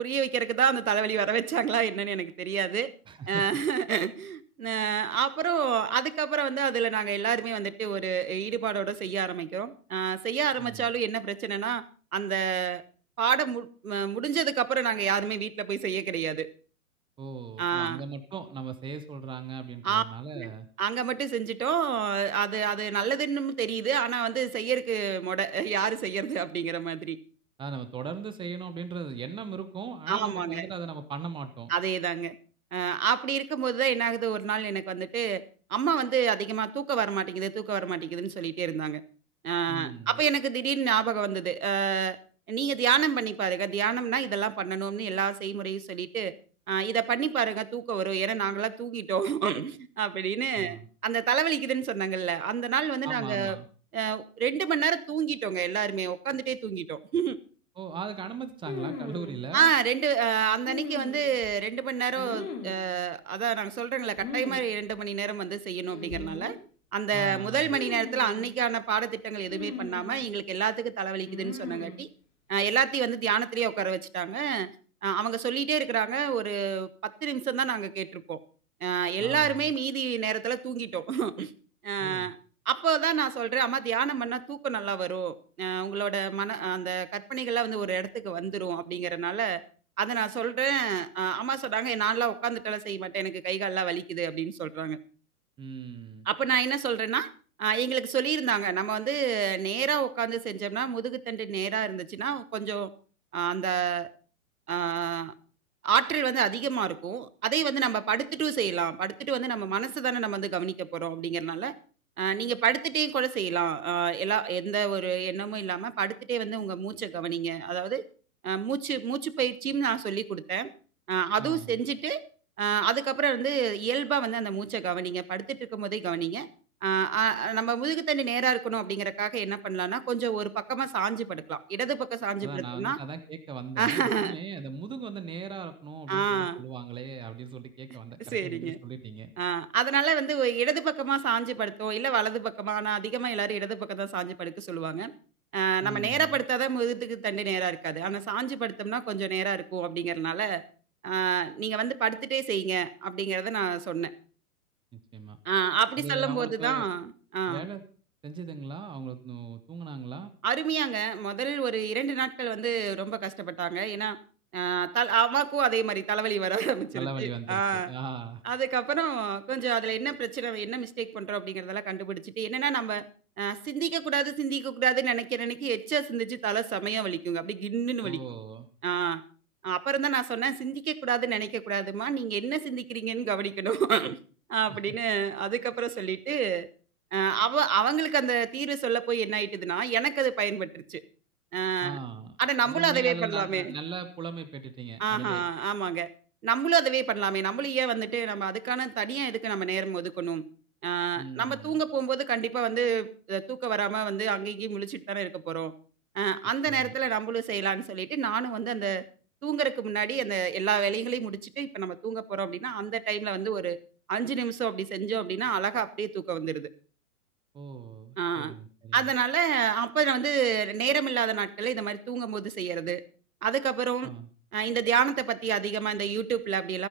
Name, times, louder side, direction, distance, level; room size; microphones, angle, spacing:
voice 1, 0.0-2.9 3.3-11.8 12.1-12.8 13.2-16.5 17.6-18.0 19.8-20.0 20.3-20.5 20.8-27.2 30.1-30.7 31.7-32.3 32.7-35.4 35.7-39.0 39.4-42.2 42.5-46.3 46.7-53.6 53.9-57.4 59.5-66.6 66.9-72.1 72.5-74.7 75.0-78.4 78.8-81.5 81.8-82.4 82.7-89.6 90.0-95.0 96.3-97.3 97.6-102.9 103.3-104.1 104.7-105.3 105.8-111.7 112.2-118.0 118.4-120.7 121.1-122.2 122.6-126.5 126.8-133.0 133.8-134.4 136.1-136.6 138.2-138.8 139.4-145.1 145.5-150.6 151.0-154.1 155.4-157.6 160.4-164.2 164.5-167.9 168.4-173.0 173.4-178.2 178.8-179.2 179.6-184.2 184.5-186.7 187.1-191.0 191.5-192.0 192.4-193.7 195.0-196.1 196.4-200.4 200.8-205.7 206.1-209.0 209.4-213.8 214.1-216.7 218.2-218.5 218.9-223.0 223.4-224.1 224.5-226.9, right 8 dB, 75° right, 1.3 m, -28 dB
voice 2, 3.1-3.4 10.6-10.9 17.2-20.7 27.6-31.7 39.7-40.2 50.6-50.9 53.0-53.7 57.8-59.7 67.1-67.8 79.2-79.6 82.0-82.3 95.6-96.3 121.4-121.8 132.4-139.3 145.8-146.4 154.9-155.4 156.0-156.9 157.5-157.8 158.2-160.3 166.9-168.4 178.0-178.7 184.7-184.8 191.8-192.4 192.6-195.5 201.2-201.8 206.7-206.9 217.5-219.1 224.0-224.3, right 6 dB, 10° right, 0.7 m, -38 dB
sound 1, 58.7-59.4 60.7-61.5 62.2-62.9 64.2-64.6 64.9-65.0 65.9-66.6 67.7-68.5 69.5-70.3 71.3-72.0, left 5 dB, 60° left, 3.2 m, -38 dB
15.0 x 9.9 x 5.2 m
figure-of-eight pair, 120°, 44 cm